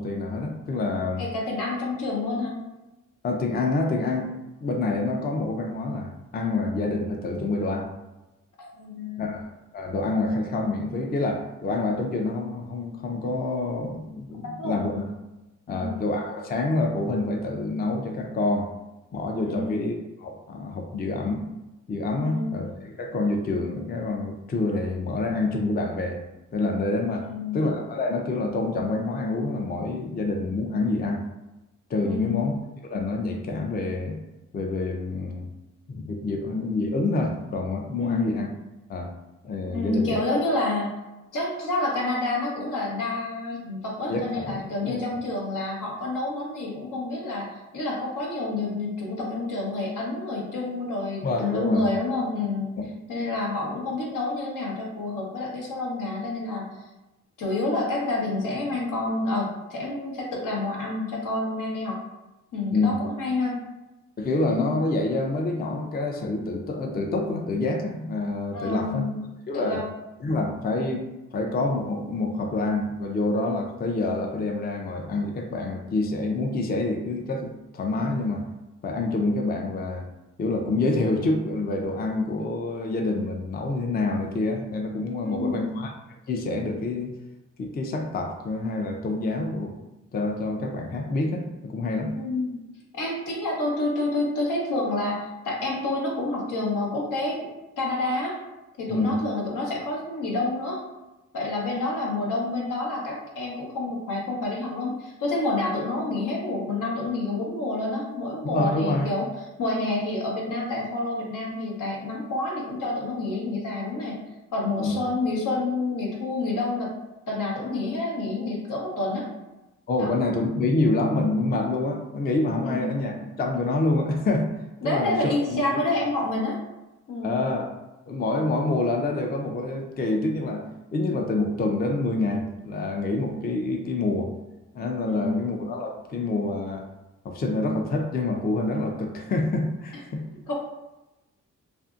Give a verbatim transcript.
Tiếng nói đó, tức là Kể cả tiếng Anh trong trường luôn hả? à, tiếng Anh á, tiếng Anh bên này nó có một văn hóa là ăn là gia đình phải tự chuẩn bị đồ ăn. À, Ừm, à, đồ ăn là khai không miễn phí, cái là đồ ăn là trong trường nó không không không có bắt làm buộc. buộc. À, đồ ăn sáng là phụ huynh phải tự nấu cho các con, bỏ vô trong Ừm, cái hộp à, hộp giữ ấm giữ ấm á. ừm, Rồi các con vô trường, các con trưa thì mở ra ăn chung với bạn bè. Tức là để mà tức là ừm, ở đây nó kiểu là tôn trọng văn hóa ăn uống, là mỗi gia đình muốn ăn gì ăn, trừ những cái ừm, món kiểu là nó nhạy cảm về về về việc dị, dị ứng thôi, còn muốn ăn gì ừm, ăn. À, ờ, gia ừm, đình kiểu sẽ giống như là chắc chắc là Canada nó cũng là đa chủng tộc á, cho nên là kiểu như trong trường là họ có nấu món gì cũng không biết, là ý là có quá nhiều nhiều, nhiều chủng tộc trong trường, người Ấn, người Trung, rồi đúng rồi, tùm đúng lum rồi. người đúng không? Ừm. Cho nên là họ cũng không biết nấu như thế nào cho phù hợp với lại cái số đông người, cho nên là chủ yếu là các gia đình sẽ mang con ờ, sẽ sẽ tự làm đồ ăn cho con mang đi học. Ừ, cái đó Ừ. cũng hay ha. Kiểu là nó nó dạy cho mấy đứa nhỏ cái sự tự tu- tự túc á, tự giác á, à, tự lập á. Ờ, Kiểu tự là lập. tức là phải phải có một một một hộp đồ ăn, rồi vô đó là tới giờ là phải đem ra ngồi ăn với các bạn, chia sẻ, muốn chia sẻ thì cứ rất thoải mái, nhưng mà phải ăn chung với các bạn, và kiểu là cũng giới thiệu chút về đồ ăn của gia đình mình nấu như thế nào này kia á. Nên nó cũng là một cái văn Ừ. hóa chia sẻ được cái cái cái sắc tộc hay là tôn giáo cho cho các bạn khác biết á, cũng hay lắm. Ừ. Em tính là tôi tôi tôi tôi tôi thấy thường là tại em tôi nó cũng học trường ờ, quốc tế Canada á, thì tụi nó Ừ. thường là tụi nó sẽ có nghỉ đông nữa. Vậy là bên đó là mùa đông, bên đó là các em cũng không phải không phải đi học luôn. Tôi thấy mùa nào tụi nó nghỉ hết, một một năm tụi nó nghỉ có bốn mùa luôn á. Mỗi Đúng mùa rồi, đúng thì rồi. kiểu mùa hè thì ở Việt Nam, tại follow Việt Nam thì tại nắng quá thì cũng cho tụi nó nghỉ nghỉ dài đúng này. Còn mùa Ừ. xuân, nghỉ xuân, nghỉ thu, nghỉ đông là tuần nào tụi nó nghỉ hết á, nghỉ nghỉ cỡ một tuần á. Ồ, bên Đó. này tụi nó nghỉ nhiều lắm, mình cũng mệt luôn á, nó nghỉ mà không ai ở Ừ. nhà trông tụi nó luôn á. Tức Đấy là đây là y chang với đứa em họ mình á. Ừ. ờ, mỗi mỗi mùa là nó đều có một cái kỳ, tức như là ít nhất là từ một tuần đến mười ngày là nghỉ một cái cái mùa. Đó, nên là cái Ừ. mùa đó là cái mùa à, học sinh là rất là thích, nhưng mà phụ huynh rất là cực. Không.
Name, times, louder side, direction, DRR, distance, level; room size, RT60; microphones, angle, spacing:
voice 1, 0.0-1.3 3.2-4.3 4.6-7.9 9.2-9.5 9.7-15.1 15.7-18.7 19.1-21.5 21.9-26.2 26.5-27.3 27.5-31.2 31.9-32.6 32.9-34.2 34.5-35.5 35.9-38.5 38.9-39.1 39.4-40.1 44.0-45.0 51.2-51.9 62.7-63.0 64.2-69.1 69.5-69.8 70.2-71.0 71.3-78.4 78.8-80.1 80.4-85.9 86.3-87.1 87.6-89.8 90.1-92.1 98.9-99.2 108.4-109.1 114.8-115.0 119.9-124.5 124.8-125.2 125.5-125.8 127.2-127.7 128.1-134.3 134.7-136.8 137.2-140.2, left 2 dB, 30° left, 3 dB, 0.4 m, -27 dB
voice 2, 1.2-2.6 8.6-9.3 14.6-14.8 15.7-16.0 19.5-19.8 22.2-22.6 27.3-27.6 32.0-32.4 38.0-38.2 39.7-40.9 41.3-52.7 53.1-56.9 57.4-62.0 62.5-63.6 68.5-69.2 69.5-69.8 85.2-85.7 92.1-92.6 92.9-97.5 97.8-98.4 98.8-100.8 101.3-109.3 109.6-114.2 114.5-117.0 117.3-119.3 120.0-120.1 122.6-122.8 124.8-126.6 127.1-127.4 135.1-135.4 140.5-140.6, left 2 dB, 80° left, -2 dB, 0.8 m, -28 dB
2.6 x 2.4 x 2.4 m, 1.0 s
cardioid pair, 55°, 32 cm